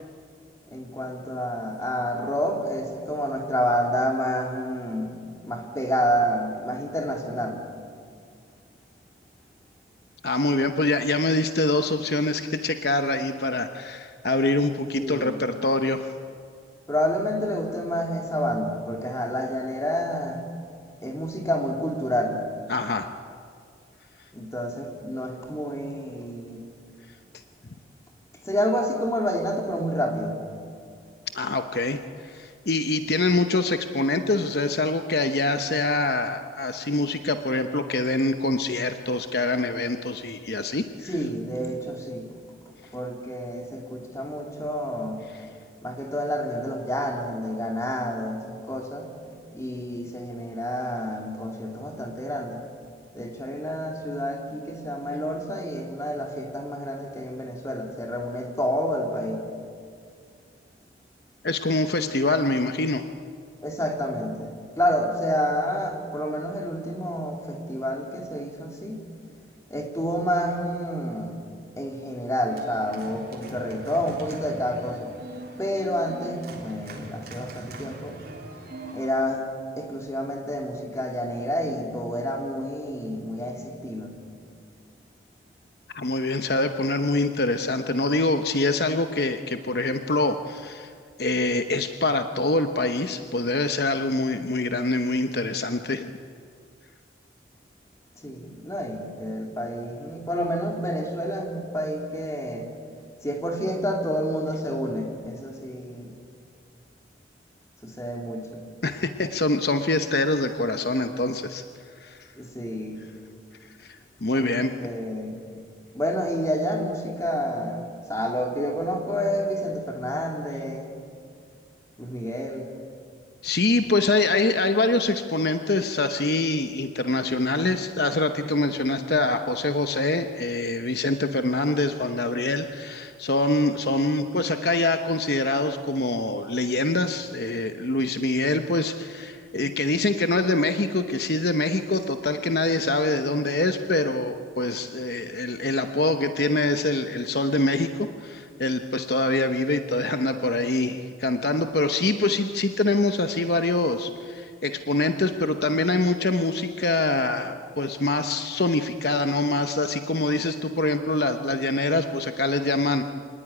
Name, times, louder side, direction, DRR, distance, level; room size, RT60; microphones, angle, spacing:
voice 1, 0.7-5.2 5.4-7.6 15.0-15.5 16.9-20.4 21.0-22.5 24.3-26.6 28.4-30.4 41.0-42.3 42.9-45.3 45.8-49.1 49.5-52.6 53.1-59.5 63.6-69.1 69.7-71.4 71.8-75.1 75.6-78.2 78.9-79.5 79.8-84.2 98.2-102.7 103.2-106.1 107.8-108.7 112.3-113.1 114.3-115.4 115.9-120.9 122.0-122.7, equal, 15° left, 1 dB, 3.2 m, -29 dB
voice 2, 10.2-16.1 22.7-23.1 31.3-41.1 61.4-63.0 85.9-90.9 91.2-96.1 108.8-111.6 112.0-112.2 113.8-114.0 114.2-114.7 123.4-163.0, left 2 dB, 55° left, 7 dB, 0.9 m, -25 dB
Organ, 72.5-79.1, right 1 dB, 55° right, 3.5 m, -41 dB
26.0 x 19.0 x 10.0 m, 2.3 s
head